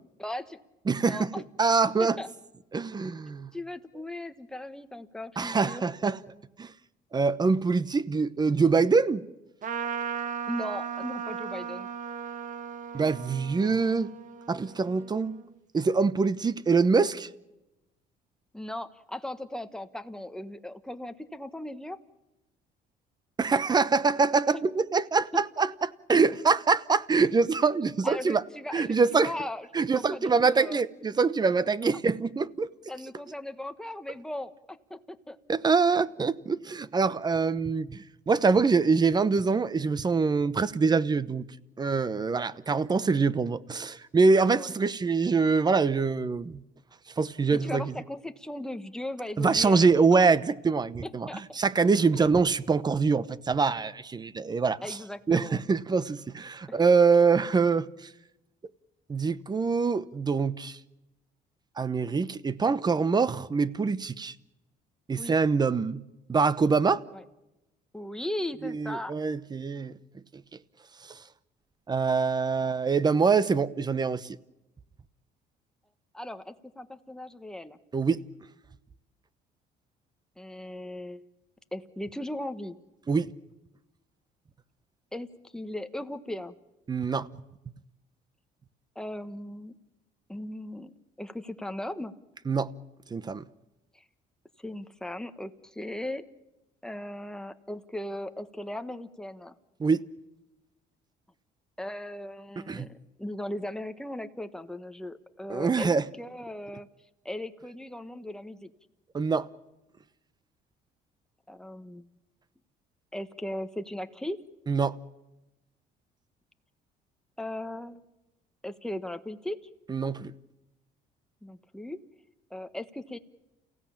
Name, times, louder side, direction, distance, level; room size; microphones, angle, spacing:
voice 1, 0.2-0.6 1.0-1.4 2.0-2.3 3.5-5.8 10.5-11.9 18.5-22.0 24.5-24.6 25.3-25.4 28.0-29.7 29.9-30.8 32.9-35.4 44.5-44.7 47.5-50.3 51.3-51.4 52.2-52.3 54.8-55.6 56.7-56.8 65.2-65.3 67.1-67.2 67.9-69.2 76.1-77.8 80.4-81.2 81.7-82.8 85.1-85.3 85.5-86.5 88.9-89.7 90.3-92.1 93.9-94.0 94.6-96.2 96.8-99.5 101.8-105.9 106.2-106.9 107.2-108.7 111.5-112.0 113.1-114.4 117.4-118.0 118.6-119.6 121.4-122.0 122.5-123.2, left 1 dB, 5° left, 1.4 m, -38 dB
voice 2, 0.9-1.3 1.6-2.2 2.7-3.5 5.4-6.2 6.6-6.7 7.1-9.2 12.9-14.1 14.5-15.4 15.7-17.3 23.4-28.4 28.7-29.3 29.7-32.7 35.5-41.5 41.8-46.6 47.2-47.9 49.4-55.0 55.3-58.1 59.1-60.8 61.8-64.3 65.1-66.0 66.3-67.0 68.6-70.0 71.0-71.2 71.9-74.4 77.9-78.2 83.1-83.3 86.9-87.3 92.5-92.7 93.1-93.5 99.8-100.0 102.7-102.9 105.5-106.0 109.1-109.5 114.7-115.0 119.9-120.3, right 4 dB, 25° right, 0.9 m, -24 dB
Trumpet, 9.6-15.4, right 7 dB, 50° right, 1.5 m, -37 dB
29.5 x 16.5 x 8.8 m
cardioid pair, 110°, 17 cm